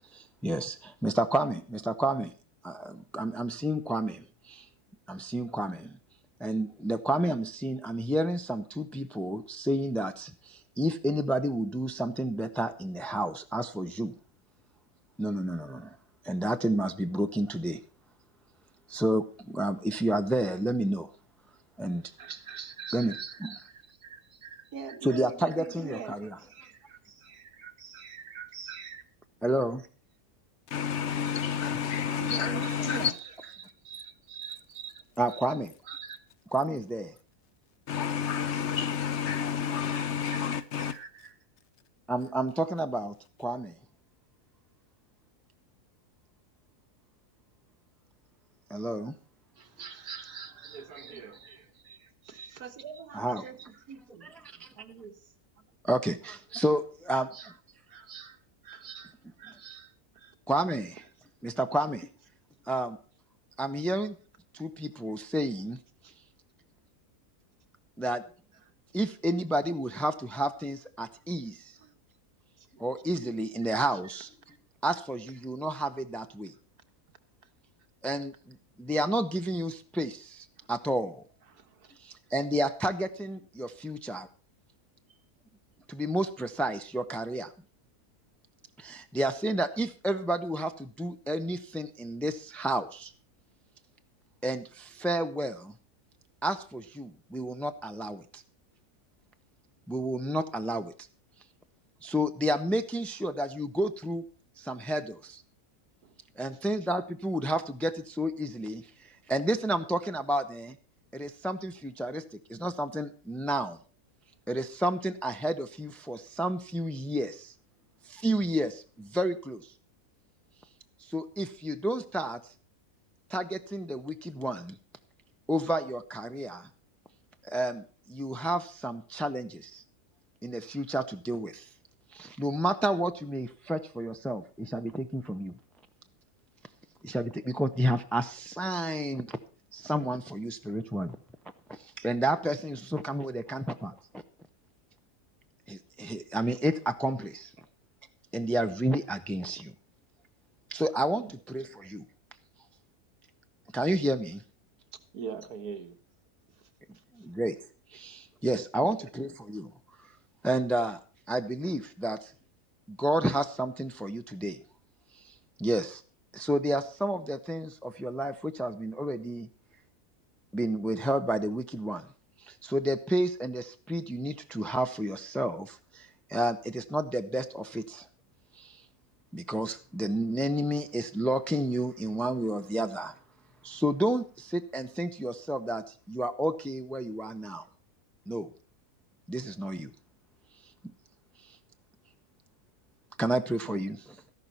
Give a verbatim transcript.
Yes, Mister Kwame, Mister Kwame, uh, I'm, I'm seeing Kwame. I'm seeing Kwame. And the Kwame I'm seeing, I'm hearing some two people saying that if anybody will do something better in the house, as for you, no, no, no, no, no. And that thing must be broken today. So um, if you are there, let me know. And let me. Yeah, so they are targeting your career. Hello? Ah, Kwame. Kwame is there. I'm I'm talking about Kwame. Hello? Yes, I'm here. How? Okay. So um Kwame, Mister Kwame, um, I'm hearing two people saying that if anybody would have to have things at ease or easily in the house, as for you, you will not have it that way. And they are not giving you space at all. And they are targeting your future, to be most precise, your career. They are saying that if everybody will have to do anything in this house and fare well, as for you, we will not allow it. We will not allow it. So they are making sure that you go through some hurdles and things that people would have to get it so easily. And this thing I'm talking about, eh, it is something futuristic. It's not something now. It is something ahead of you for some few years. Few years, very close. So if you don't start targeting the wicked one over your career, um, you have some challenges in the future to deal with. No matter what you may fetch for yourself, it shall be taken from you. It shall be taken because they have assigned someone for you spiritually. And that person is also coming with a counterpart. I mean, eight accomplices. And they are really against you. So I want to pray for you. Can you hear me? Yeah, I can hear you. Great. Yes, I want to pray for you. And uh, I believe that God has something for you today. Yes. So there are some of the things of your life which has been already been withheld by the wicked one. So the pace and the speed you need to have for yourself, uh, it is not the best of it. Because the enemy is locking you in one way or the other. So don't sit and think to yourself that you are okay where you are now. No, this is not you. Can I pray for you?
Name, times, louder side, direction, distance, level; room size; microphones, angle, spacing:
voice 1, 0.1-2.3 2.6-4.7 5.1-6.0 6.4-14.2 15.2-16.0 16.2-17.8 18.9-21.1 21.8-22.1 22.9-23.1 23.4-23.5 25.0-26.3 29.4-29.9 35.2-35.7 36.5-37.1 42.1-43.8 48.7-49.2 53.1-53.4 54.4-54.7 55.8-57.3 60.5-61.0 61.4-62.1 62.7-63.0 63.6-64.1 64.5-65.8 68.0-68.2 68.9-71.8 72.8-74.3 74.8-76.5 78.0-81.2 82.0-84.3 85.9-87.5 88.8-93.1 94.4-95.7 96.4-98.4 99.9-100.9 102.0-104.2 104.6-105.4 106.4-110.8 111.1-113.8 114.5-117.5 118.0-119.7 121.0-122.5 123.3-124.8 125.5-126.7 127.4-129.8 130.4-131.7 132.1-135.5 137.0-139.4 139.7-141.2 141.7-143.9 145.7-147.5 148.3-149.7 150.7-152.0 153.7-154.4 157.1-157.6 157.9-159.7 160.4-161.0 161.3-162.3 162.9-164.6 165.1-166.0 166.3-169.5 170.5-172.1 172.4-178.1 178.5-178.8 179.3-183.1 183.6-187.7 188.3-188.5 189.3-189.9 191.4-191.6 193.2-194.0, right 1 dB, ahead, 0.3 m, -31 dB
voice 2, 22.0-29.1 32.0-35.6 35.8-36.2 39.6-41.3 49.6-55.3 56.6-56.8 57.2-57.6 57.9-60.4 66.0-66.1 68.7-68.8 71.4-72.0 72.6-73.1 73.6-73.8 74.0-74.2 74.5-74.6 80.6-80.7 81.0-81.1 81.5-81.9 85.1-85.2 106.0-106.2 106.5-106.6 151.2-151.3 155.1-156.0 156.5-157.3 158.8-159.0 182.4-182.6 187.2-187.3 193.6-193.8, right 6 dB, 90° right, 1.8 m, -44 dB
voice 3, 30.7-33.1 37.9-41.0, left 7 dB, 55° left, 0.9 m, -30 dB
13.5 x 11.5 x 4.2 m
omnidirectional pair, 1.6 m